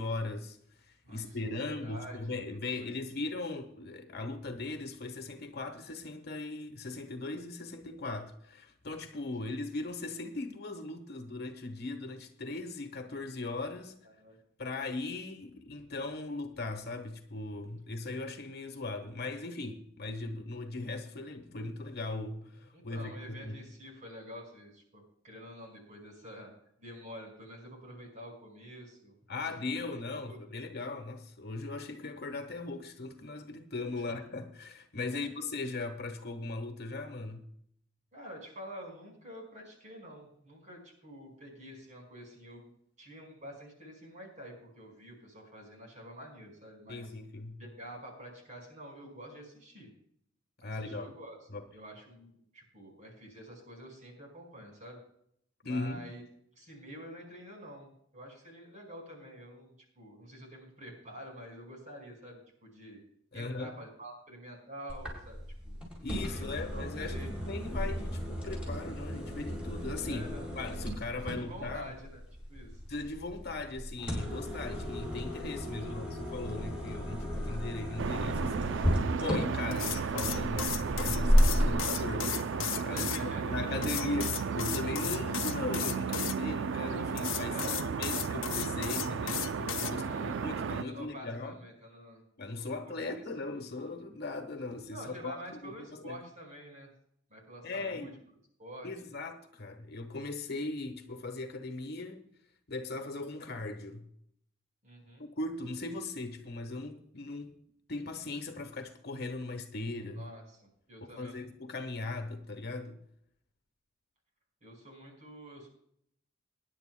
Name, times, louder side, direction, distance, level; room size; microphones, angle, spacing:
voice 1, 0.0-14.0 14.6-23.6 29.3-37.5 46.9-47.6 50.6-51.1 51.5-51.7 55.6-56.0 63.3-63.8 66.0-70.3 70.5-71.9 72.9-91.6 92.4-96.2 97.6-98.1 98.8-102.2 102.7-104.1 105.3-107.5 107.9-110.3 111.0-113.0, left 2 dB, 55° left, 1.3 m, -39 dB
voice 2, 1.0-1.4 1.6-3.0 14.2-14.4 22.7-26.5 26.8-29.1 29.6-30.4 35.1-35.2 38.1-47.1 47.6-49.9 50.6-51.4 51.7-55.0 55.6-56.2 56.6-63.0 63.3-65.8 66.0-67.3 70.1-70.5 71.2-72.2 72.5-72.7 75.7-76.0 82.9-83.5 87.5-88.0 89.9-92.2 92.6-93.2 94.9-96.9 97.3-98.1 98.6-98.9 104.8-105.2 110.1-111.5 114.6-115.7, equal, 40° right, 5.1 m, -48 dB
sound 1, 64.9-81.7, equal, 5° right, 5.9 m, -33 dB
sound 2, 78.0-90.8, right 5 dB, 65° right, 0.4 m, -34 dB
sound 3, 79.7-83.2 83.8-86.4 87.2-89.9, left 12 dB, 75° left, 0.9 m, -35 dB
23.5 x 11.0 x 2.2 m
head